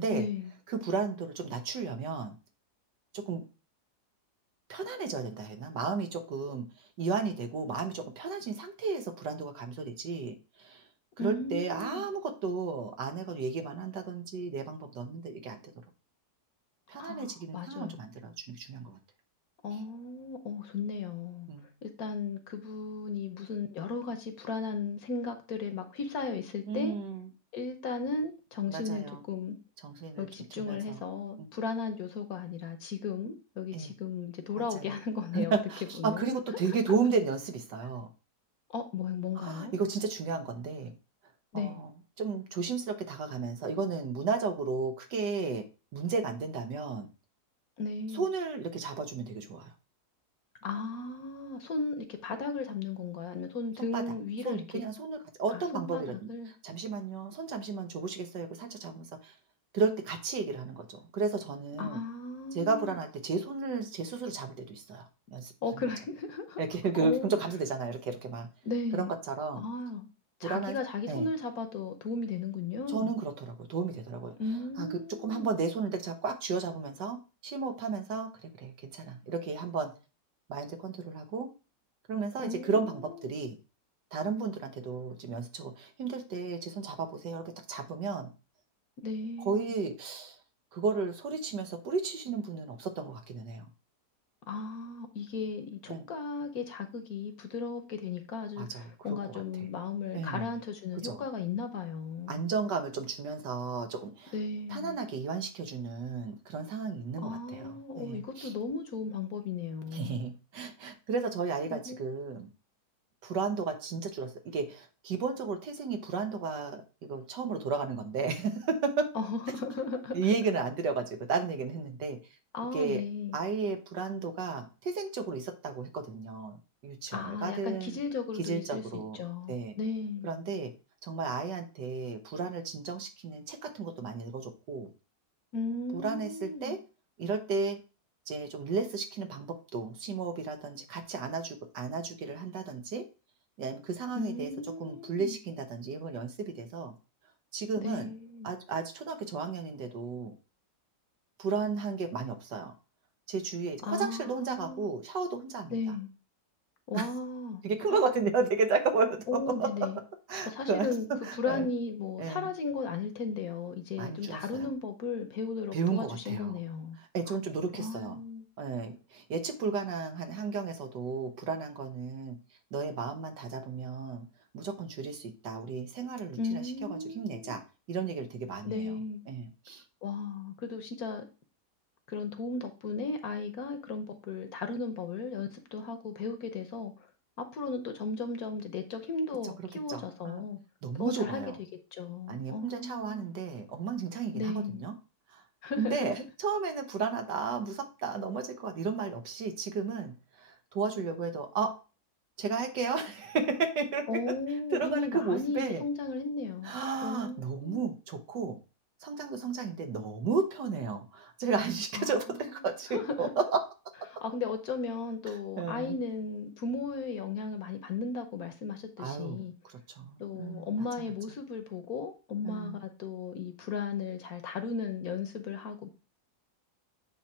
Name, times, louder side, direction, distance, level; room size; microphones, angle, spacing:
voice 1, 0.1-0.5 11.2-12.0 17.0-18.0 19.6-21.5 21.8-27.0 27.5-29.6 30.2-35.5 36.0-36.3 38.7-39.7 41.5-41.8 47.8-48.2 50.6-54.8 55.5-56.0 56.3-56.5 61.8-63.0 65.6-66.6 67.0-67.3 68.6-69.1 69.6-70.1 70.4-73.1 74.4-75.5 82.4-82.8 89.0-89.7 94.5-98.7 99.0-102.4 104.3-105.0 107.2-110.2 111.7-112.0 119.1-120.2 122.5-123.4 127.1-130.3 135.5-136.7 144.2-145.4 147.8-148.5 153.8-154.9 155.7-156.1 156.9-157.6 157.9-158.0 159.3-160.0 160.4-167.0 167.3-167.4 167.8-168.4 176.4-177.6 178.6-179.2 180.0-181.3 182.1-186.9 187.4-190.6 191.0-191.4 191.9-193.3 194.3-194.9 195.6-196.1 204.1-206.7 207.0-207.9 211.9-212.1 212.9-213.3 214.1-219.5 220.2-225.9, left 4 dB, 65° left, 1.3 m, -35 dB
voice 2, 0.7-2.3 3.1-3.4 4.7-10.8 11.2-15.6 16.9-19.0 21.5-21.7 26.7-27.3 28.7-29.2 29.8-30.3 30.6-31.0 31.4-31.5 33.7-33.9 34.5-35.0 35.3-38.1 39.4-40.9 41.5-41.9 42.2-45.6 45.9-47.1 48.1-49.7 53.9-54.0 54.4-56.3 56.6-59.3 59.7-62.0 62.5-65.8 66.6-68.5 68.9-69.6 70.4-70.8 71.1-71.3 72.9-74.3 74.8-79.9 80.5-81.5 82.1-83.6 84.1-88.3 89.4-90.4 90.7-93.7 95.9-96.1 98.6-99.7 100.1-100.5 101.0-101.2 102.3-104.3 104.7-108.5 109.9-112.5 113.2-119.1 120.1-122.2 122.7-123.0 123.3-128.0 128.4-129.2 129.5-129.7 130.2-130.7 131.0-134.9 135.9-136.8 137.2-137.8 138.3-143.1 143.6-144.5 144.8-146.9 147.5-148.1 148.4-150.3 151.4-152.7 153.3-155.8 156.9-157.1 157.6-159.9 160.3-160.9 161.2-161.7 162.2-162.5 164.0-164.7 165.7-166.6 167.1-168.2 168.6-172.4 172.7-174.2 174.5-177.6 177.9-179.0 179.3-179.8 189.4-190.4 190.8-191.6 192.3-194.9 195.3-195.4 195.8-201.7 202.4-204.2 204.7-205.8 206.6-208.6 209.0-213.6 215.3-216.0 219.0-220.8 222.4-222.8, right 4 dB, 90° right, 1.7 m, -33 dB
8.8 x 3.0 x 4.3 m
omnidirectional pair, 1.8 m